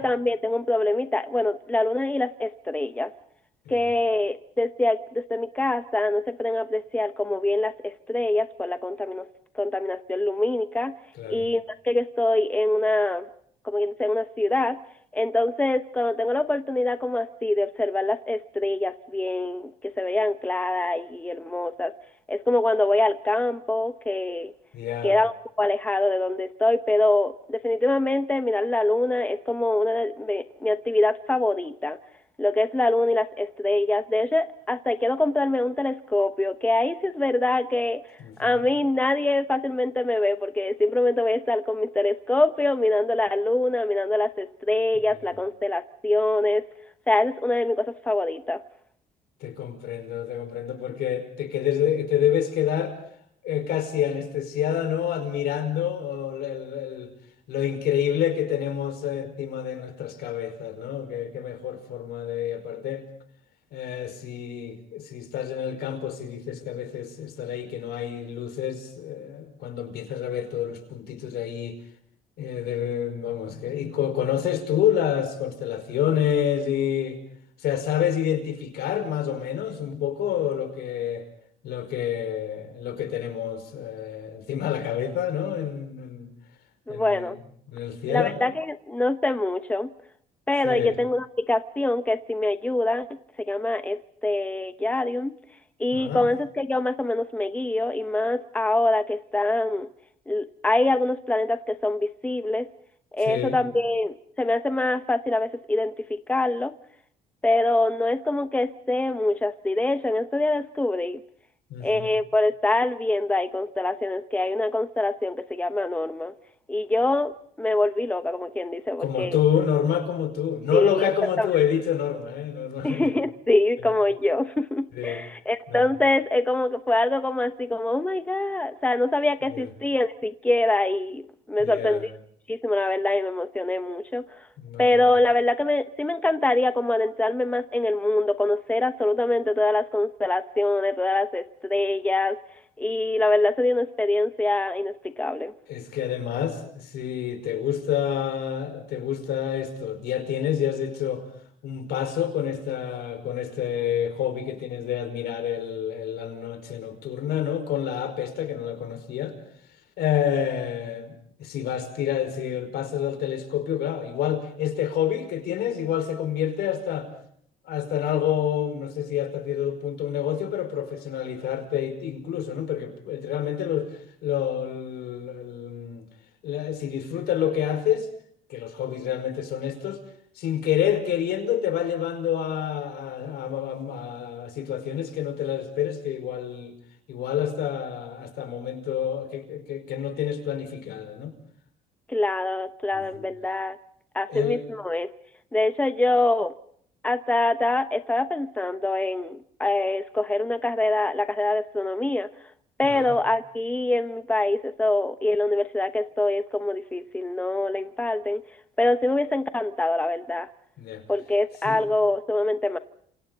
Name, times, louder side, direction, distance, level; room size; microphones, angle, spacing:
voice 1, 0.0-3.1 3.7-9.3 9.5-10.9 11.3-13.3 13.6-14.8 15.1-21.9 22.3-24.5 25.0-25.3 25.6-32.0 32.4-38.0 38.4-46.6 47.1-48.6 86.9-87.4 88.1-89.9 90.5-93.1 93.5-95.3 95.8-99.9 100.3-102.7 103.1-106.7 107.4-111.2 111.8-116.3 116.7-117.3 117.6-119.4 120.7-121.1 121.4-121.5 122.8-131.2 131.5-132.1 132.5-134.2 134.8-142.4 142.8-145.5 192.1-193.8 194.1-195.1 195.5-196.5 197.0-202.3 202.8-208.4 208.8-210.5 211.1-212.8, left 2 dB, 10° left, 0.9 m, -24 dB
voice 2, 11.2-11.5 24.7-25.2 38.2-38.6 45.2-45.3 49.4-53.0 53.4-57.1 57.5-63.1 63.7-71.8 72.4-77.2 77.6-81.3 81.6-86.3 86.9-87.4 87.7-88.4 90.6-91.0 95.9-96.3 103.2-103.6 111.7-112.1 119.0-123.1 123.8-123.9 124.9-125.2 125.7-125.9 129.5-129.7 131.6-132.1 134.6-135.1 145.7-151.3 151.6-159.4 160.0-167.1 167.6-176.1 176.4-178.1 178.5-180.0 180.4-186.8 187.1-191.3 192.9-193.3 194.3-194.6 202.8-203.2 210.8-211.0 211.6-211.8, left 9 dB, 75° left, 5.3 m, -28 dB
30.0 x 27.0 x 4.1 m
cardioid pair, 110°, 17 cm